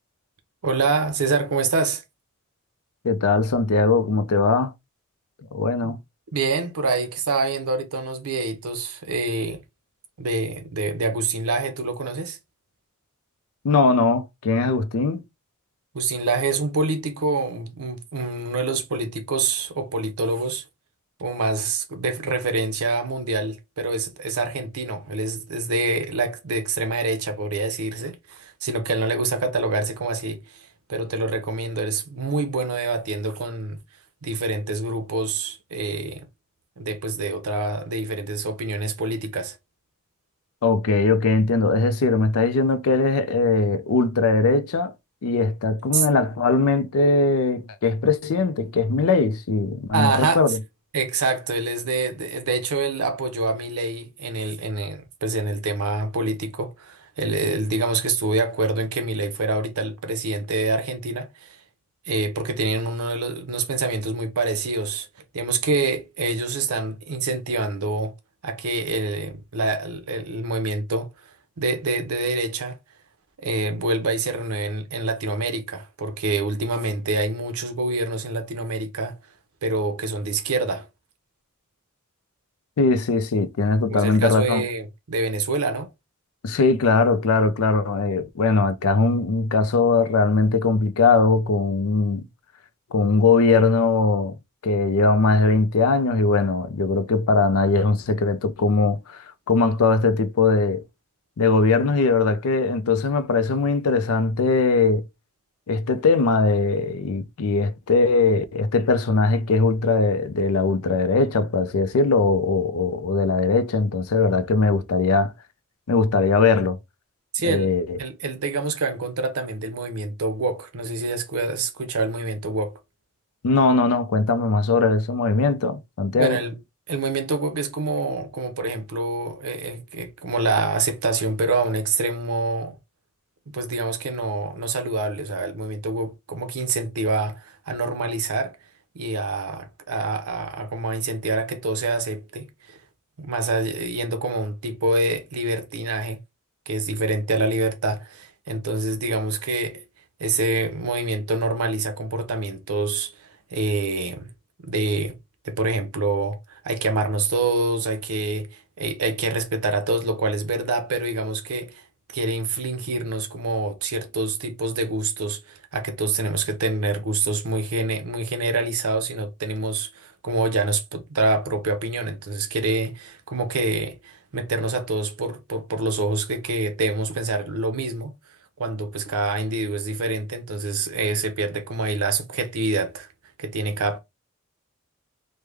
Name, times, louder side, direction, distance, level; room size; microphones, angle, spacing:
voice 1, 0.6-2.0 5.8-5.9 6.3-9.6 10.2-12.4 15.9-20.6 21.2-30.4 30.9-33.8 34.2-36.2 36.8-39.6 45.9-46.1 49.9-50.4 50.9-61.6 62.1-65.1 65.3-68.1 68.4-71.1 71.6-72.8 73.4-79.1 79.6-80.9 83.9-85.9 117.3-122.8 126.2-126.5 126.9-132.8 133.5-138.6 138.9-142.8 143.2-146.2 146.7-149.8 150.2-154.3 154.6-155.2 155.4-161.8 162.1-178.1 178.6-183.1 183.4-184.0, right 3 dB, 85° right, 0.7 m, -26 dB
voice 2, 3.0-4.7 5.5-6.0 13.6-15.2 40.6-44.9 45.2-50.6 82.8-84.6 86.4-92.3 92.9-94.4 94.6-100.9 101.4-105.1 105.7-115.3 115.9-116.8 117.4-118.0 123.4-126.4, left 4 dB, 80° left, 0.5 m, -20 dB
3.2 x 2.1 x 3.3 m
head